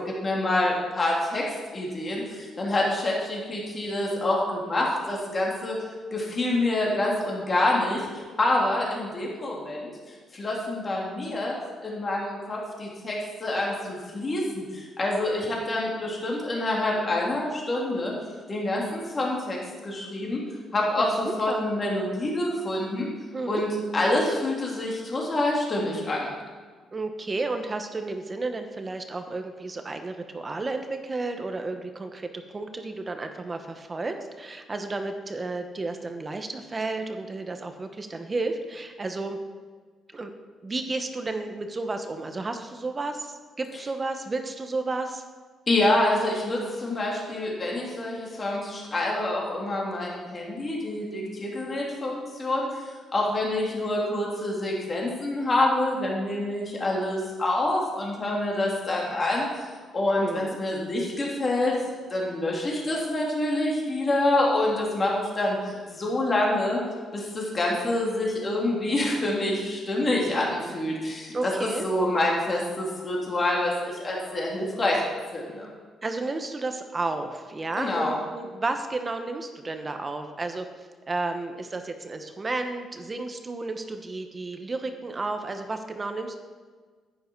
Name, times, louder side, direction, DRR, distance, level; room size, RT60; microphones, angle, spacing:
voice 1, 0.0-5.8 6.1-11.5 11.8-18.1 18.5-19.6 19.8-20.4 20.7-23.1 23.5-26.3 45.7-59.7 59.9-61.8 62.1-66.8 67.1-75.0 75.3-75.7 77.8-78.2, left 1 dB, 35° left, -3 dB, 3.0 m, -27 dB
voice 2, 21.0-21.7 23.3-23.7 26.9-39.4 40.1-40.3 40.6-45.2 60.2-60.6 71.3-71.9 76.0-80.7 81.1-86.4, right 3 dB, 30° right, 6 dB, 1.1 m, -32 dB
10.5 x 9.9 x 4.7 m, 1.5 s
cardioid pair, 90°, 0 cm